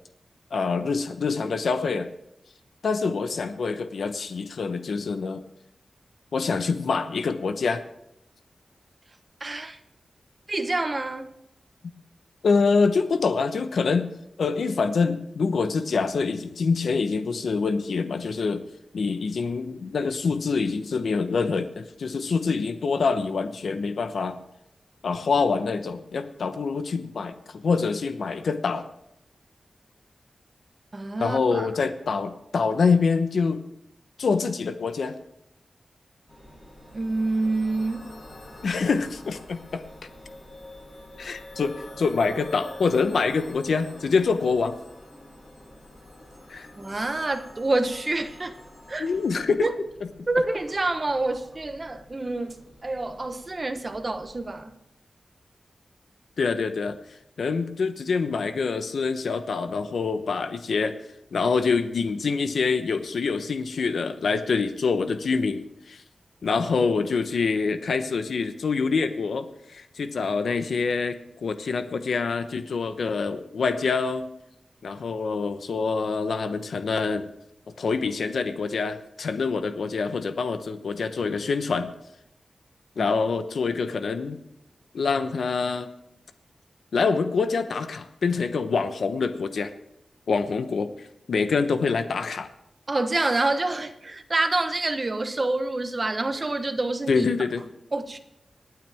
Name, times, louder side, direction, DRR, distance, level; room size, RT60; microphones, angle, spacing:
voice 1, 0.5-2.1 2.8-5.4 6.3-7.8 12.4-14.1 14.4-18.6 18.9-24.4 25.0-28.9 31.2-33.6 34.2-35.1 38.6-39.8 41.2-44.8 46.5-46.7 49.0-49.6 56.4-57.0 57.4-61.0 61.3-66.0 66.4-74.3 74.8-77.3 77.8-81.9 83.0-84.4 84.9-85.9 86.9-89.7 90.3-92.5 97.1-97.6, left 4 dB, 90° left, 9 dB, 1.0 m, -25 dB
voice 2, 9.4-9.8 10.5-11.3 30.9-31.7 36.9-38.1 46.7-48.6 48.9-49.1 49.6-49.7 50.3-54.7 83.0-83.1 92.9-97.3 97.9-98.2, right 2 dB, 30° right, 8 dB, 1.1 m, -27 dB
Engine, 36.3-54.6, equal, 15° left, 6.7 m, -51 dB
sound 1, 36.7-49.4, left 2 dB, 60° left, 3.6 m, -47 dB
27.5 x 9.3 x 3.5 m, 0.80 s
wide cardioid pair, 135°, 0 cm